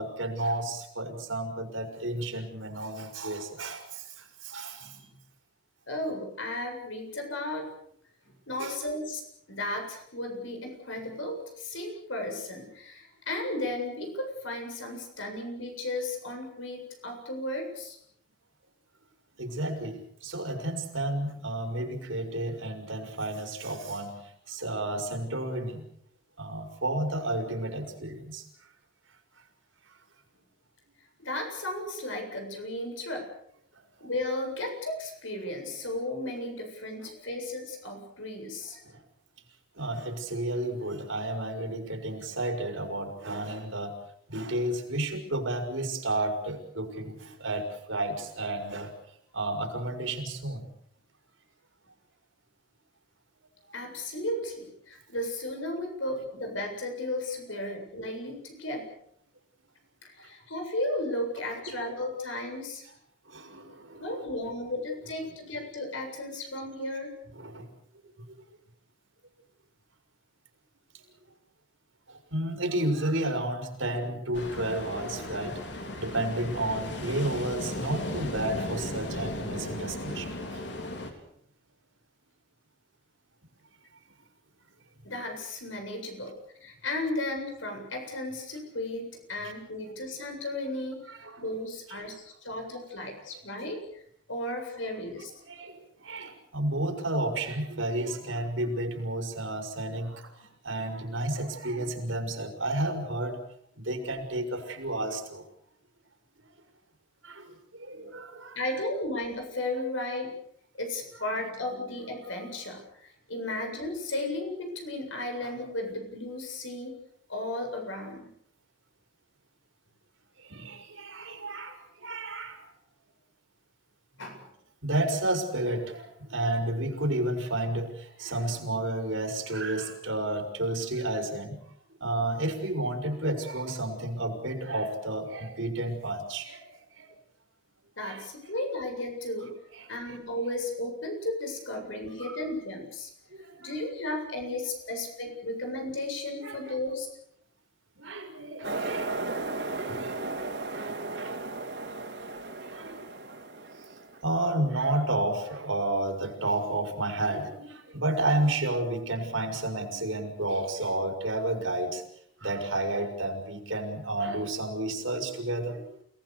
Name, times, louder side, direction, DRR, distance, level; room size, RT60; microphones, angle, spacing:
voice 1, 0.0-4.0 4.4-4.9 8.6-8.8 19.4-24.1 24.5-25.8 26.4-28.4 37.0-37.1 39.8-43.9 44.3-48.9 49.3-50.7 61.7-61.9 63.3-64.3 65.2-65.3 67.3-67.7 72.3-75.6 76.0-80.3 91.1-91.4 91.9-92.0 95.5-95.8 96.0-103.4 103.8-105.4 107.2-107.5 107.8-108.6 120.4-122.6 124.8-126.0 126.3-131.6 132.0-136.7 137.0-137.1 138.0-138.3 139.7-139.9 142.2-142.4 143.6-143.7 146.4-146.8 148.0-150.3 150.7-151.4 152.7-153.0 154.2-162.0 162.4-166.0, right 1 dB, 85° right, 4 dB, 5.4 m, -31 dB
voice 2, 5.9-7.7 8.5-9.2 9.5-18.0 31.2-33.3 34.0-38.8 53.7-58.9 60.0-62.8 64.0-67.1 85.0-86.3 86.6-94.0 94.3-95.3 108.5-110.3 110.7-117.0 117.3-118.3 124.2-124.5 138.0-139.5 139.9-143.1 143.6-147.1, left 1 dB, 80° left, 4 dB, 7.7 m, -34 dB
Ocean, 74.3-81.1, left 1 dB, 60° left, 3.8 m, -36 dB
Call to Post, 148.6-154.2, right 2 dB, 55° right, 3.4 m, -35 dB
29.0 x 19.5 x 6.9 m, 0.68 s
head